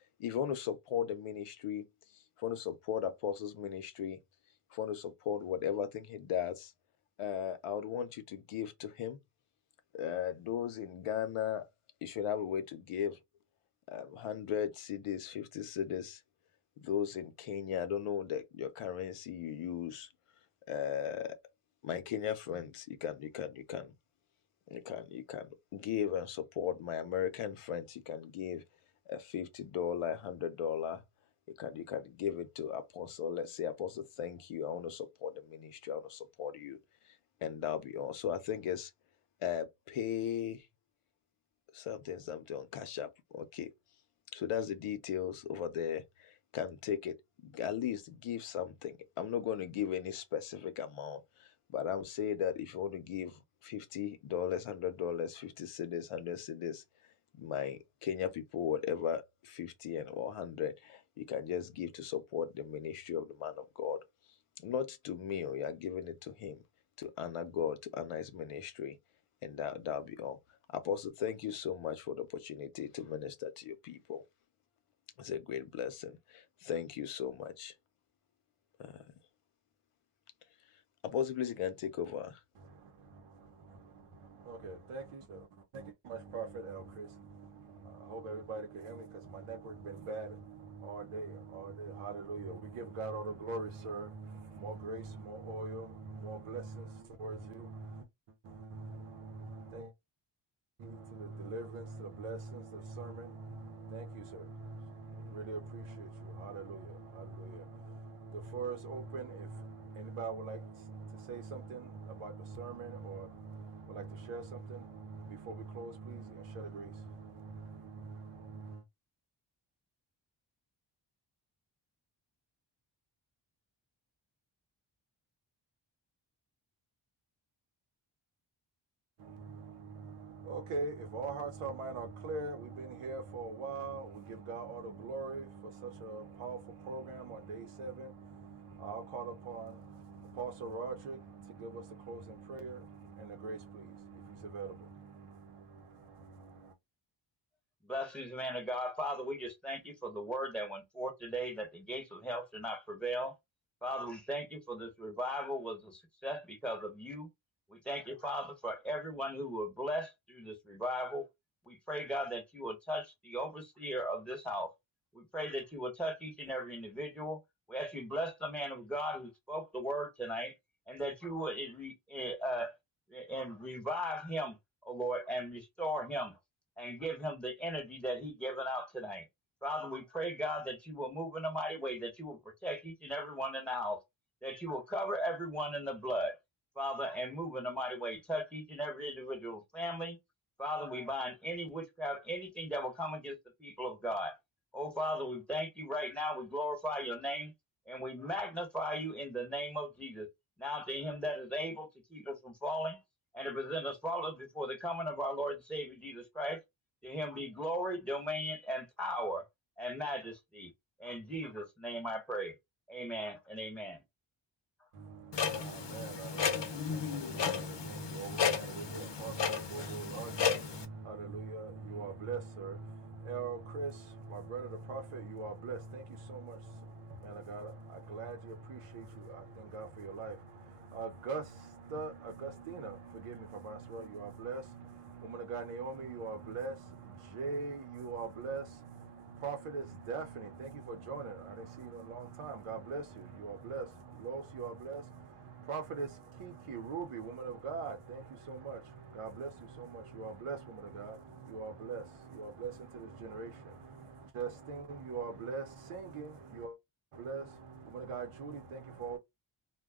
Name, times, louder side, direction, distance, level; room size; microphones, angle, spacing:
voice 1, 0.2-1.9 2.4-4.2 4.7-6.7 7.2-9.2 9.9-11.7 12.0-13.2 13.9-16.2 16.8-20.1 20.7-21.4 21.8-23.9 24.7-28.6 29.1-31.0 31.5-36.8 37.4-38.9 39.4-40.7 41.7-43.7 44.3-47.1 47.4-56.8 57.4-64.0 64.6-66.6 67.0-69.0 69.4-70.4 70.7-74.2 75.2-77.7 78.8-79.0 81.0-82.4, left 9 dB, 90° left, 0.7 m, -37 dB
voice 2, 82.5-99.9 100.8-118.8 129.2-146.7 214.9-256.8 257.1-259.2, right 4 dB, 85° right, 0.8 m, -42 dB
voice 3, 147.8-153.3 153.8-157.3 157.7-161.3 161.7-164.7 165.1-167.4 167.7-170.5 170.9-172.7 173.1-174.6 174.8-176.4 176.8-179.3 179.6-184.0 184.4-186.4 186.8-190.2 190.6-194.4 194.7-197.5 197.9-200.3 200.6-203.0 203.3-206.6 207.0-209.4 209.8-210.7 211.0-212.5 212.9-214.0, equal, ahead, 1.2 m, -37 dB
Clock, 215.3-220.9, left 6 dB, 55° left, 0.8 m, -34 dB
2.2 x 2.2 x 3.5 m
cardioid pair, 60°, 50 cm